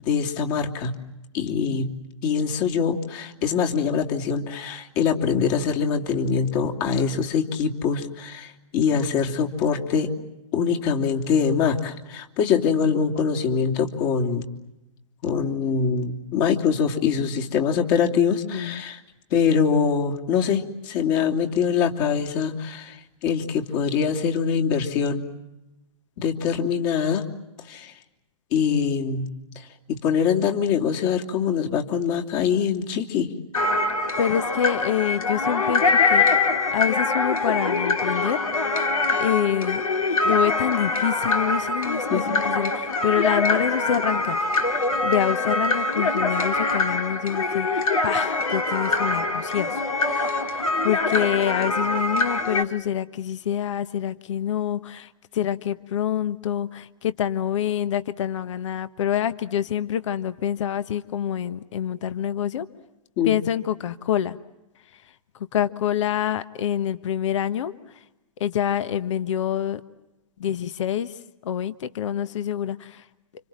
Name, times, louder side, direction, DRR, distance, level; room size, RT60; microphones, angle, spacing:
voice 1, 0.0-1.0 1.3-1.9 2.2-10.1 10.5-14.5 15.2-19.0 19.3-25.3 26.2-27.3 27.7-27.9 28.5-33.3 42.1-42.2 63.2-63.4, left 6 dB, 40° left, 2 dB, 3.0 m, -24 dB
sound 1, 33.5-52.6, left 3 dB, 85° left, 2.6 m, -24 dB
voice 2, 34.2-36.3 36.7-38.8 39.2-39.8 40.2-44.4 44.7-49.8 50.5-62.7 63.2-64.4 64.9-65.0 65.5-68.0 68.4-69.8 70.4-73.1, left 10 dB, 60° left, 13 dB, 1.3 m, -26 dB
30.0 x 27.0 x 7.5 m, 0.96 s
hypercardioid pair, 125°, 17 cm